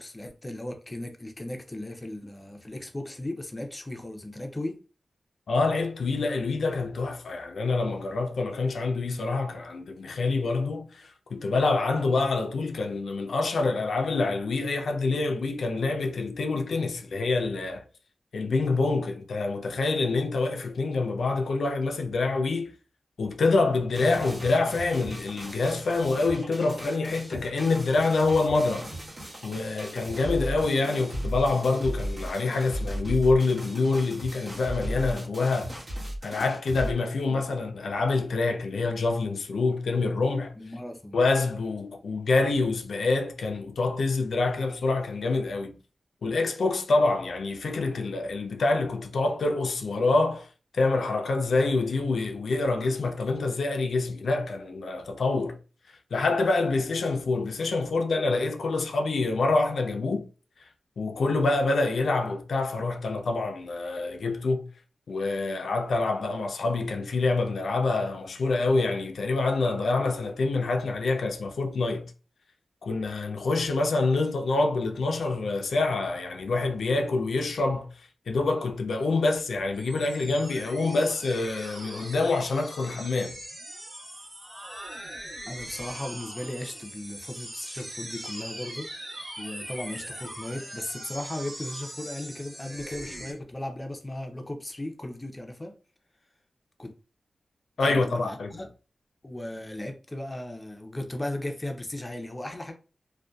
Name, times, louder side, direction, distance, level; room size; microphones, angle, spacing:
voice 1, 0.0-4.8 37.3-37.4 40.6-41.2 85.5-88.9 89.1-95.7 96.8-96.9 97.9-98.7 99.2-102.7, left 1 dB, 20° left, 0.5 m, -36 dB
voice 2, 5.5-17.8 18.3-22.7 23.2-28.9 29.4-35.7 36.2-40.5 41.1-45.7 46.2-50.5 50.7-55.6 56.1-60.3 61.0-64.7 65.1-72.1 72.8-77.9 78.3-83.3 97.8-98.6, left 3 dB, 80° left, 0.4 m, -26 dB
sound 1, 23.9-36.9, equal, 55° right, 1.0 m, -36 dB
sound 2, 79.7-93.3, right 1 dB, 30° right, 0.8 m, -41 dB
2.5 x 2.2 x 2.2 m
wide cardioid pair, 80°, 0 cm